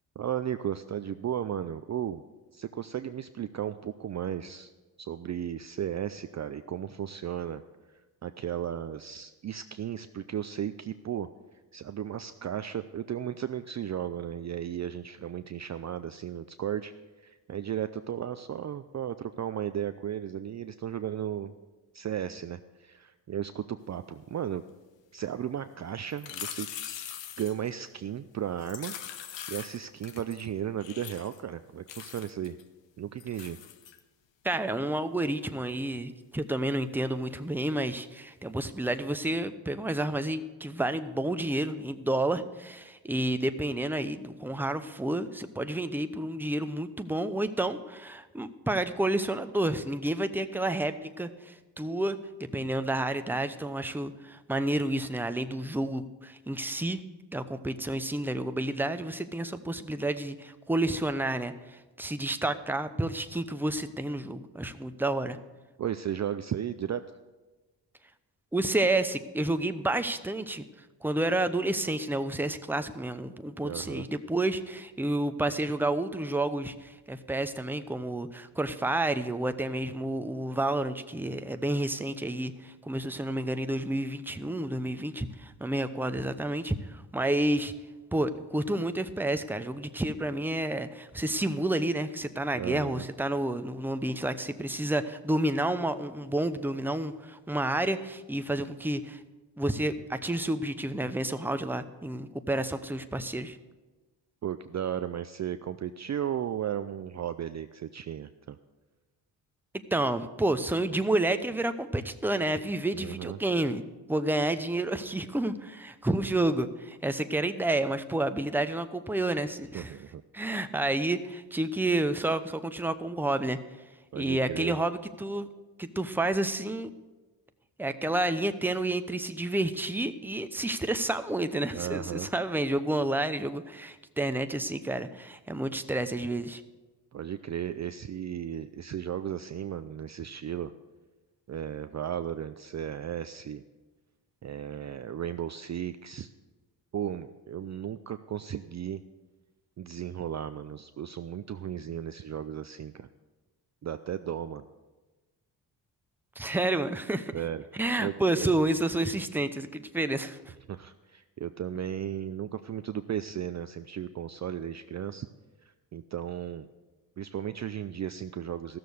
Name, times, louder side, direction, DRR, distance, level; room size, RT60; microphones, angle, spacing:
voice 1, 0.2-2.2 2.5-4.7 5.0-7.6 7.9-11.3 11.7-16.9 17.2-21.5 21.9-24.6 25.1-26.7 27.4-29.0 29.5-32.6 33.0-33.6 65.8-67.0 73.6-74.0 92.5-93.0 104.4-108.6 112.9-113.4 119.7-120.2 124.1-124.8 131.7-132.3 137.1-140.7 141.5-143.6 144.4-146.3 146.9-149.0 149.8-153.1 153.8-154.7 157.3-157.6 158.0-158.5 160.7-165.3 165.6-166.7 167.2-168.8, right 10 dB, 40° right, 10 dB, 0.5 m, -35 dB
sound 1, 26.1-27.7 28.6-30.5 30.8-31.4 31.9-32.6 33.2-34.0 39.1-39.2, left 9 dB, 75° left, 0.9 m, -41 dB
voice 2, 34.4-57.0 57.3-65.4 68.5-70.6 71.0-87.7 88.1-99.2 99.6-103.6 109.9-113.8 114.1-119.9 120.3-123.6 124.2-125.5 125.8-126.9 127.8-136.6 156.4-157.3 157.7-160.5, right 1 dB, 5° right, 9 dB, 0.7 m, -30 dB
14.0 x 6.7 x 6.4 m, 1.2 s
supercardioid pair, 55°, 45 cm